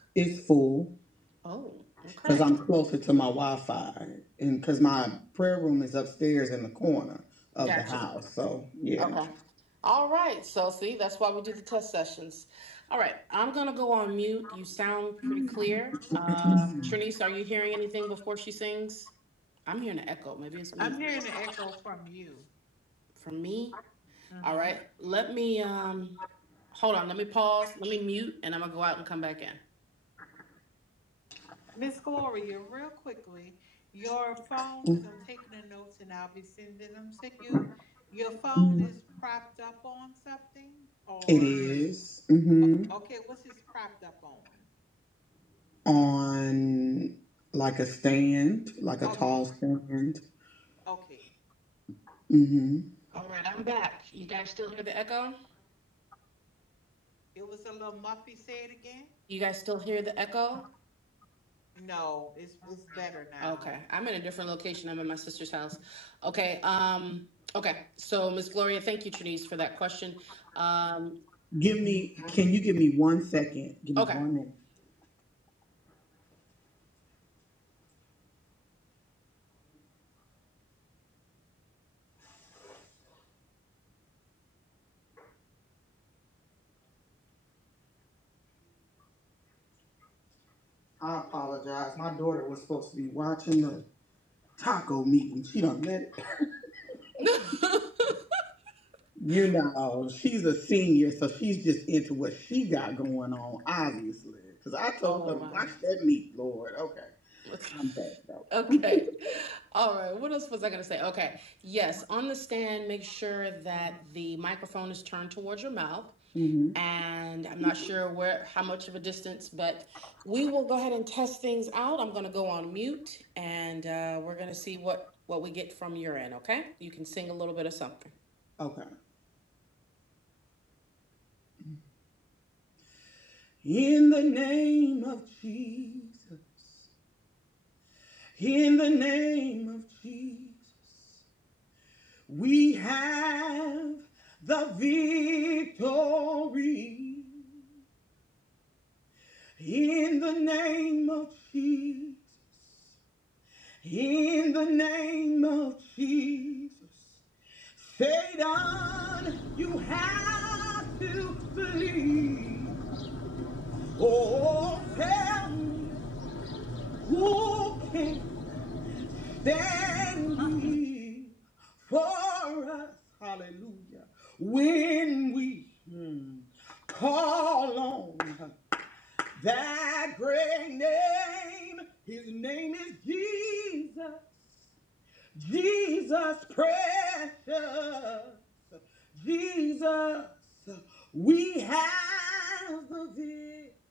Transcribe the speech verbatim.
It's full Oh, because okay. I'm closer to my Wi-Fi, and because my prayer room is upstairs in the corner of the Gotcha. house. So yeah. Okay. All right. So, see, that's why we do the test sessions. All right. I'm going to go on mute. You sound pretty clear. Uh, Trinice, are you hearing anything before she sings? I'm hearing an echo. Maybe it's me. I'm hearing an echo from you. From me? Mm-hmm. All right. Let me, um, hold on. Let me pause. Let me mute, and I'm going to go out and come back in. Miss Gloria, real quickly, your phone, I'm taking the notes and I'll be sending them to you. Your phone is propped up on something? Or... It is. Mm-hmm. Okay, what's it propped up on? On like a stand, like a okay. tall stand. Okay. Mm-hmm. All right, I'm back. You guys still hear the echo? It was a little muffy. Say it again. You guys still hear the echo? No, it's it's better now. Okay, I'm in a different location. I'm in my sister's house. Okay, um, okay. So, Miss Gloria, thank you, Trinice, for that question. Um, give me, can you give me one second? Give me okay. one minute. I apologize. My daughter was supposed to be watching the taco meeting. She done let it. You know, she's a senior, so she's just into what she got going on, obviously. Because I told oh, her, wow. watch that meat, Lord. Okay. I'm back, though. Okay. All right. What else was I going to say? Okay. Yes. On the stand, make sure that the microphone is turned towards your mouth. Mm-hmm. And I'm not sure where, how much of a distance, but we will go ahead and test things out. I'm going to go on mute, and uh, we're going to see what, what we get from your end, okay? You can sing a little bit of something. Okay. In the name of Jesus, in the name of Jesus, we have the victory. In the name of Jesus, in the name of Jesus, Satan, you have to believe. Oh, tell me, who can stand for us? Hallelujah. When we hmm, call on that great name, his name is Jesus. Jesus precious. Jesus, we have the victory.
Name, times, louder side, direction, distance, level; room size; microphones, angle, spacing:
voice 1, 0.2-0.9 2.0-9.2 14.4-14.6 15.2-15.8 16.1-17.0 18.0-18.1 21.3-21.4 23.7-23.8 31.3-31.5 34.8-35.0 37.5-37.7 38.6-38.9 41.2-42.9 45.9-47.1 47.5-50.6 52.1-52.9 62.9-63.0 71.5-74.5 82.2-82.9 85.2-85.3 91.0-93.8 94.6-97.3 99.2-108.4 108.7-109.0 109.3-109.4 116.3-116.8 117.6-117.9 128.6-128.9 131.6-131.8 132.9-136.9 138.0-140.5 140.9-141.2 142.0-147.6 149.2-152.2 152.6-152.9 153.5-157.2 157.5-163.1 163.7-166.0 167.0-171.3 171.6-172.9 173.2-184.2 185.1-188.4 189.2-190.3 190.7-193.7, left 1 dB, 15° left, 0.7 m, -29 dB
voice 2, 1.4-2.4 7.6-8.1 9.0-9.3 9.8-19.1 19.7-20.9 23.2-23.7 24.2-26.2 26.7-29.6 53.1-55.4 59.3-60.6 63.4-67.2 67.5-71.1 74.0-74.2 97.2-98.5 99.3-99.5 105.0-105.5 107.4-108.0 108.5-116.1 116.7-125.0 125.3-127.9, right 3 dB, 30° right, 0.9 m, -32 dB
voice 3, 20.8-22.5 24.3-24.7 31.7-37.6 38.1-38.9 39.2-41.5 42.9-44.6 49.0-49.4 50.9-51.3 57.4-59.1 61.7-63.7, left 3 dB, 50° left, 1.3 m, -39 dB
sound 1, 158.5-170.8, left 1 dB, 85° left, 1.3 m, -37 dB
13.0 x 12.5 x 3.1 m
head